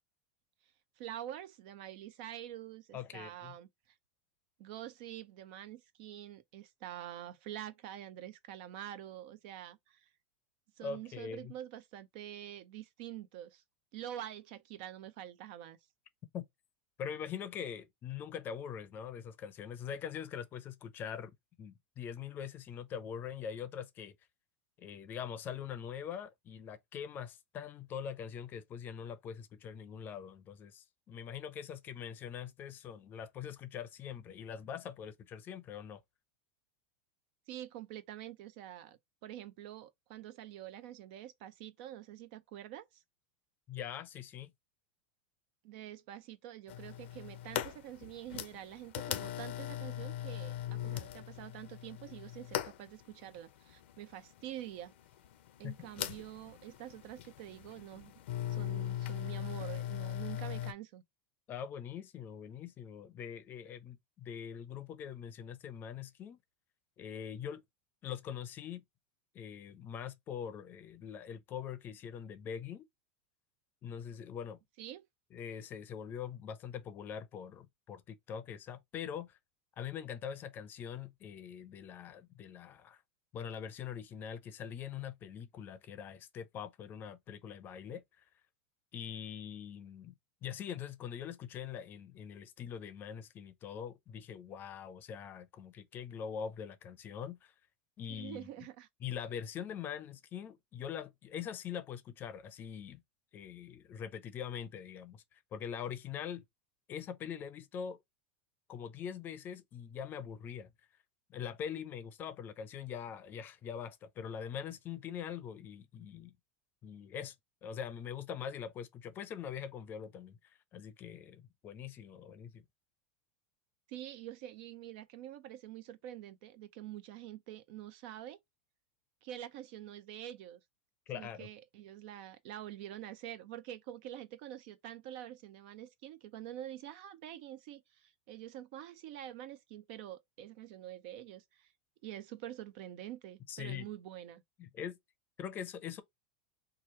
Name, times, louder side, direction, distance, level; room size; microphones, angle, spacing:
voice 1, 1.0-3.7 4.6-10.0 10.8-13.6 13.9-15.8 37.5-43.0 45.6-54.9 55.6-58.1 58.5-61.0 74.8-75.1 98.1-98.9 123.9-128.4 129.2-130.6 131.1-141.7 142.0-144.4, right 12 dB, 60° right, 0.6 m, -46 dB
voice 2, 2.9-3.6 10.8-11.5 16.3-16.4 17.0-24.1 24.8-36.0 43.7-44.5 55.6-55.7 61.5-66.4 67.0-67.6 68.0-68.8 69.3-72.9 73.8-74.6 75.3-79.4 79.8-83.0 83.3-88.2 88.9-90.1 90.4-97.5 98.0-98.5 99.0-103.0 103.3-106.4 106.9-108.0 108.7-110.7 111.3-116.3 116.8-117.3 117.6-122.6 131.1-131.5 143.5-143.9 144.6-145.0 145.4-146.0, left 8 dB, 35° left, 0.5 m, -43 dB
sound 1, 46.7-60.7, left 12 dB, 75° left, 0.5 m, -40 dB
3.0 x 2.4 x 4.3 m
supercardioid pair, 125°, 6 cm